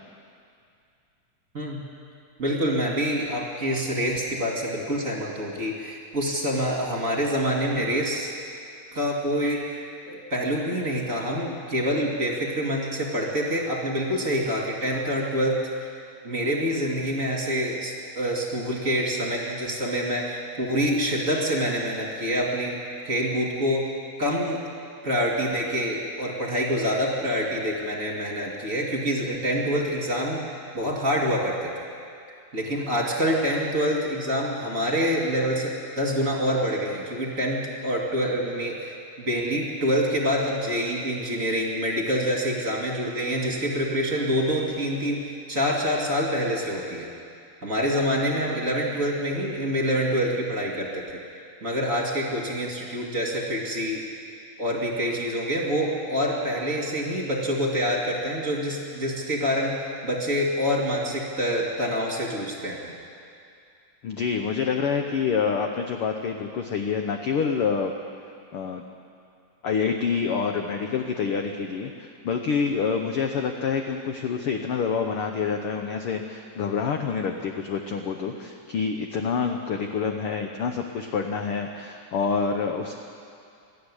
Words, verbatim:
हुँ। बिल्कुल, मैं भी आपकी इस रेस की बात से बिल्कुल सहमत हूँ कि उस समय हमारे ज़माने में रेस का कोई पहलू भी नहीं था। हम केवल बेफ़िक्र मन से पढ़ते थे। आपने बिल्कुल सही कहा कि टेंथ और ट्वेल्थ मेरे भी ज़िंदगी में ऐसे स अ, स्कूल के समय जिस समय मैं पूरी शिद्दत से मैंने मेहनत की है, अपनी खेल-कूद को कम प्रायोरिटी देके और पढ़ाई को ज़्यादा प्रायोरिटी देके मैंने मेहनत की है क्योंकि ज़ टेंथ ट्वेल्थ एग्ज़ाम बहुत हार्ड हुआ करते थे। लेकिन आजकल टेंथ ट्वेल्थ एग्ज़ाम हमारे लेवल से दस गुना और बढ़ गए हैं क्योंकि टेंथ और ट्वेल्व में मेनली ट्वेल्थ के बाद अब जेईई, इंजीनियरिंग, मेडिकल जैसे एग्ज़ामें जुड़ गई हैं जिसकी प्रिपरेशन दो दो, तीन तीन, चार चार साल पहले से होती है। हमारे ज़माने में हम इलेवंथ ट्वेल्थ में ही हम इलेवंथ ट्वेल्थ की पढ़ाई करते थे। मगर आज के कोचिंग इंस्टीट्यूट जैसे फिटज़ी और भी कई चीज़ होंगे वो और पहले से ही बच्चों को तैयार करते हैं जो जिस जिसके कारण बच्चे और मानसिक त तनाव से जूझते हैं। जी, मुझे लग रहा है कि अ, आपने जो बात कही बिल्कुल सही है। ना केवल अ अ, आईआईटी और मेडिकल की तैयारी के लिए, बल्कि अ, मुझे ऐसा लगता है कि उनको शुरू से इतना दबाव बना दिया जाता है, उन्हें ऐसे घबराहट होने लगती है कुछ बच्चों को तो, कि इतना करिकुलम है, इतना सब कुछ पढ़ना है और उस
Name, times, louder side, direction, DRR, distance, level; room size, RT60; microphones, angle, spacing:
voice 1, 2.4-8.3 8.9-15.9 16.2-22.8 23.0-23.9 24.2-24.6 25.0-30.4 30.7-31.7 32.5-47.1 47.6-51.0 51.6-54.1 54.6-62.9, equal, 25° right, -1 dB, 2.3 m, -26 dB
voice 2, 64.0-67.9 68.5-68.8 69.6-83.0, left 6 dB, 70° left, 4 dB, 1.3 m, -27 dB
19.5 x 13.5 x 9.9 m, 2.5 s
omnidirectional pair, 3.7 m